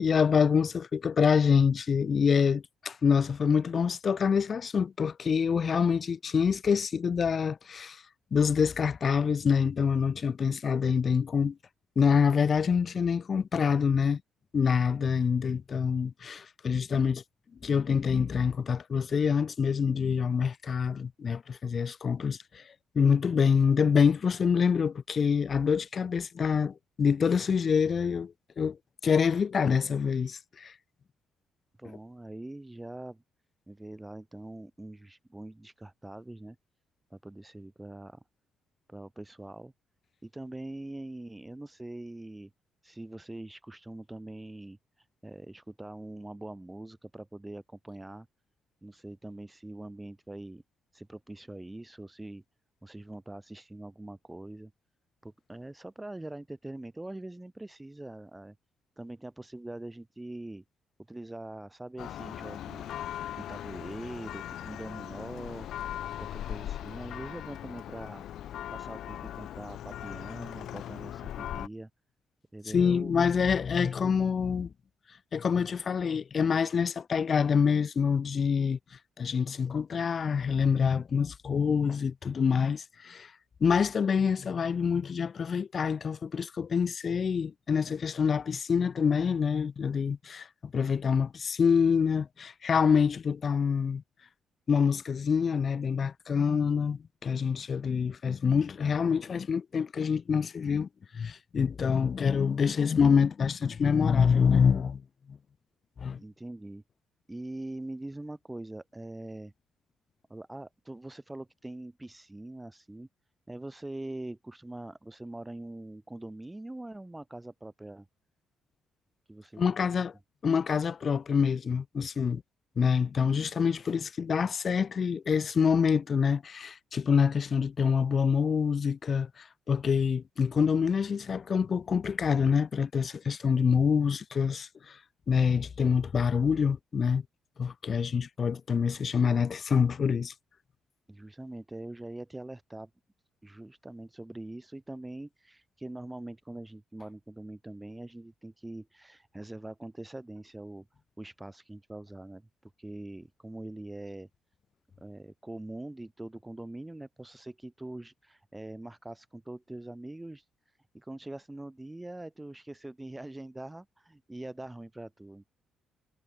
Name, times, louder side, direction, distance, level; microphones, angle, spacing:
voice 1, 0.0-8.0 8.3-11.6 12.0-14.2 14.5-17.2 17.6-22.6 22.9-28.8 29.0-30.7 72.7-74.7 75.3-78.8 79.2-83.3 83.6-94.0 94.7-100.9 101.1-105.0 105.3-105.4 106.0-106.2 119.6-120.1 120.4-122.4 122.8-135.0 135.3-137.2 137.6-140.3, left 6 dB, 45° left, 1.2 m, -26 dB
voice 2, 31.8-33.2 33.7-36.6 37.1-38.2 38.9-39.7 40.2-42.5 42.8-48.3 48.8-50.6 50.9-52.4 52.8-54.7 55.2-58.6 59.0-60.6 61.1-63.0 63.4-65.7 66.2-68.3 68.7-71.9 72.5-73.3 73.8-74.0 106.2-106.8 107.3-109.5 110.3-113.1 113.5-118.1 119.3-119.6 141.1-142.9 143.4-150.9 151.2-154.3 155.0-165.5, right 1 dB, 10° right, 1.9 m, -43 dB
Church bell, 62.0-71.7, left 11 dB, 75° left, 2.5 m, -39 dB
cardioid pair, 90°, 0 cm